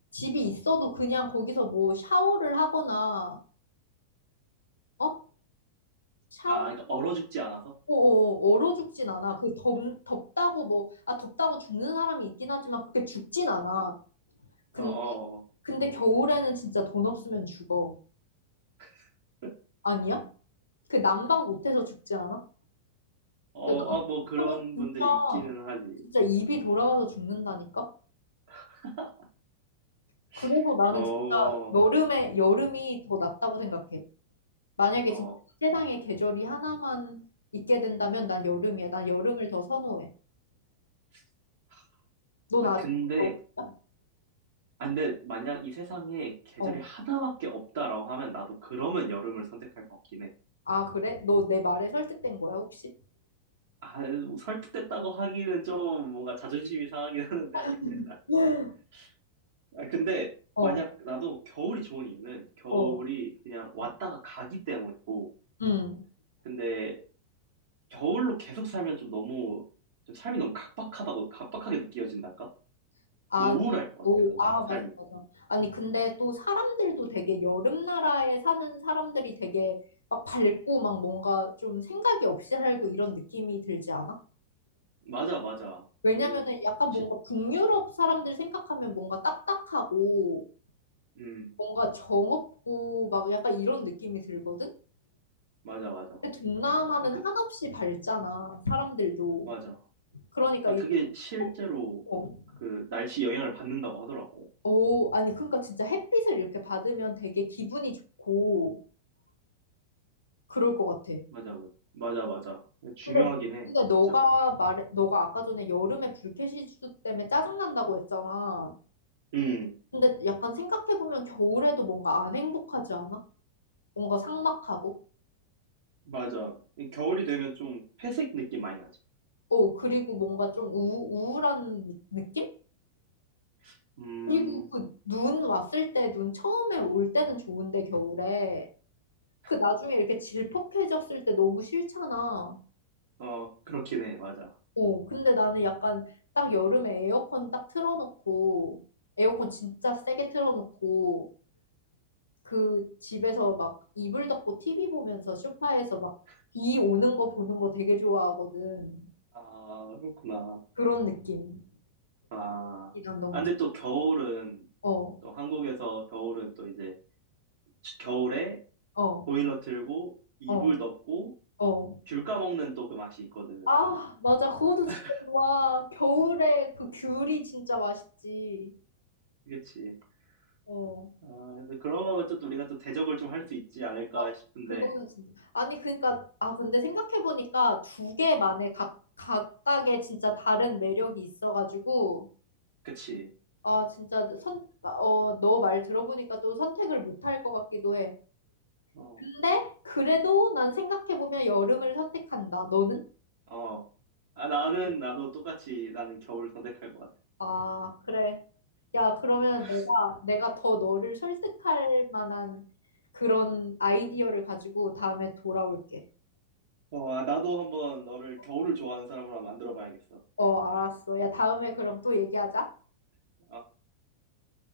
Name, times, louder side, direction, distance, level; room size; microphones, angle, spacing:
voice 1, 0.1-3.4 5.0-5.2 6.3-6.7 7.9-13.9 14.7-15.0 15.6-18.0 19.8-20.3 20.9-22.4 23.7-24.0 24.4-25.5 26.1-27.9 30.4-34.0 34.8-35.3 35.6-37.2 37.5-40.1 42.5-42.8 43.2-43.3 46.6-46.8 50.7-52.8 57.5-58.7 60.6-60.8 62.7-62.9 65.6-66.0 73.3-73.6 74.0-74.8 75.1-75.2 75.5-79.8 80.1-84.2 86.0-90.4 91.6-94.7 96.2-99.5 100.3-100.8 102.1-102.3 104.6-108.8 110.5-111.2 113.1-113.3 113.7-118.7 119.9-123.2 124.0-125.0 129.5-132.5 134.3-138.7 139.5-142.6 144.8-148.8 149.2-151.3 152.5-156.1 156.5-159.1 160.8-161.6 163.0-163.4 164.8-165.2 169.0-169.3 170.5-170.7 171.6-172.0 173.7-175.0 175.3-178.7 180.7-181.1 184.2-184.3 184.7-185.1 185.5-188.9 189.2-192.3 193.6-198.1 199.2-203.0 204.8-204.9 207.4-208.4 208.9-212.6 213.1-216.0 220.4-222.7, left 2 dB, 75° left, 0.5 m, -28 dB
voice 2, 6.5-7.7 13.7-13.9 14.7-15.4 18.8-19.1 19.4-19.5 23.5-26.1 28.5-29.1 30.3-30.5 30.9-31.7 35.1-35.3 41.7-41.8 42.8-43.3 44.8-49.8 50.1-50.3 53.8-58.1 59.0-59.1 59.7-60.3 60.6-65.3 66.4-67.0 67.9-69.6 70.1-72.5 73.4-73.9 74.3-74.4 74.7-74.9 85.1-85.9 86.2-86.4 91.2-91.5 95.6-96.2 99.4-99.8 100.6-102.0 102.6-104.5 111.3-111.7 111.9-113.7 119.3-119.8 126.1-126.5 126.8-128.9 133.6-134.7 143.2-144.5 159.3-160.6 162.3-162.9 163.3-164.7 165.2-166.9 167.8-168.6 169.3-170.1 170.4-171.3 172.1-173.7 174.9-175.1 179.5-180.0 181.2-184.9 192.8-193.3 198.9-199.2 203.5-203.8 204.4-207.1 209.6-209.8 216.9-220.2 223.5-223.6, right 4 dB, 55° right, 0.7 m, -33 dB
3.4 x 2.4 x 2.6 m
figure-of-eight pair, 90°, 0 cm